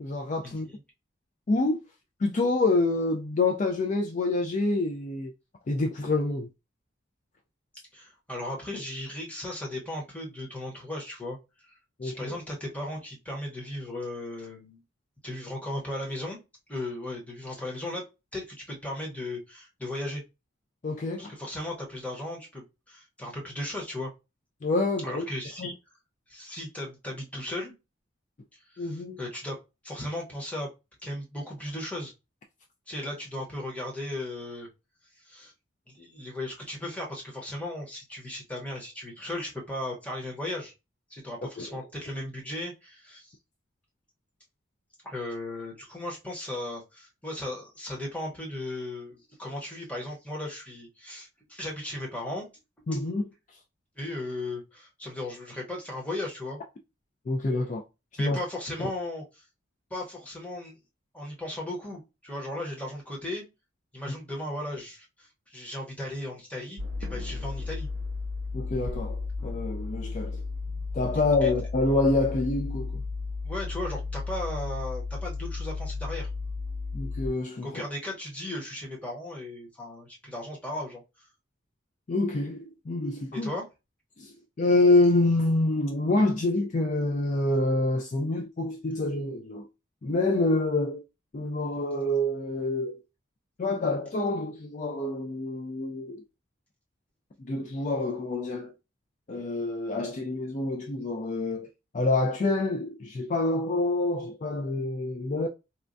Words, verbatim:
genre rapide, ou plutôt euh, dans ta jeunesse voyager et, et découvrir le monde? Alors après, je dirais que ça, ça dépend un peu de ton entourage, tu vois. Si par Ok. exemple, t'as tes parents qui te permettent de vivre, euh, de vivre encore un peu à la maison, euh, ouais, de vivre un peu à la maison, là, peut-être que tu peux te permettre de, de voyager. Ok. Parce que forcément, t'as plus d'argent, tu peux faire un peu plus de choses, tu vois. Ouais, bah Alors oui. que si, si t'hab- t'habites tout seul, Mhm. euh, tu dois forcément penser à quand même beaucoup plus de choses. Tu sais, là, tu dois un peu regarder euh, les les voyages que tu peux faire, parce que forcément, si tu vis chez ta mère et si tu vis tout seul, tu peux pas faire les mêmes voyages. Tu n'auras pas forcément peut-être le même budget. Euh, du coup, moi, je pense que ça, ouais, ça, ça dépend un peu de comment tu vis. Par exemple, moi, là, je suis, j'habite chez mes parents Mhm. et euh, ça me dérangerait pas de faire un voyage, tu vois. Ok, d'accord. Tu Mais m'as... pas forcément, pas forcément en y pensant beaucoup. Tu vois, genre là, j'ai de l'argent de côté. Imagine que demain, voilà, je- j'ai envie d'aller en Italie, et ben je vais en Italie. Ok, d'accord. Euh, je capte. T'as pas Et euh, t- un loyer à payer ou quoi, quoi. ouais, tu vois, genre t'as pas, t'as pas d'autres choses à penser derrière. Donc, euh, je Qu'au comprends. pire des cas, tu te dis, euh, je suis chez mes parents et enfin, j'ai plus d'argent, c'est pas grave, genre. Ok. Oh, bah, c'est Et cool. toi? Euh, moi, je dirais que euh, c'est mieux de profiter de sa jeunesse, genre. Même, euh, genre, euh, toi, tu as le temps de pouvoir, euh, de pouvoir, euh, comment dire, euh, acheter une maison et tout. Genre, euh, à l'heure actuelle, j'ai pas d'enfant, j'ai pas de meuf.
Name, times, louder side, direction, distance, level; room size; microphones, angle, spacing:
voice 1, 0.0-0.7 1.5-1.8 2.2-5.3 5.7-6.5 12.0-12.3 20.8-21.3 24.6-25.2 25.6-25.7 28.8-29.2 41.6-41.7 52.9-53.2 57.3-57.8 58.1-58.4 58.8-58.9 68.5-70.4 70.9-73.0 76.9-77.8 82.1-83.5 84.2-89.7 90.0-91.0 91.3-93.0 93.6-96.2 97.4-98.7 99.3-101.7 101.9-105.5, left 2 dB, 40° left, 0.3 m, -27 dB
voice 2, 7.9-11.7 12.0-14.8 15.2-16.4 16.7-18.0 18.3-20.2 21.2-24.1 25.0-25.7 26.3-27.7 28.7-29.6 29.8-30.7 31.0-32.1 32.9-34.7 35.2-35.5 35.9-40.7 41.1-43.3 45.0-52.5 52.8-53.0 54.0-56.6 58.2-59.4 59.9-60.8 61.1-63.4 63.9-67.9 71.4-71.5 73.4-76.3 77.6-81.0 83.3-83.6, left 1 dB, 5° left, 0.9 m, -36 dB
sound 1, 66.8-77.3, left 3 dB, 65° right, 0.5 m, -34 dB
4.2 x 2.2 x 2.5 m
head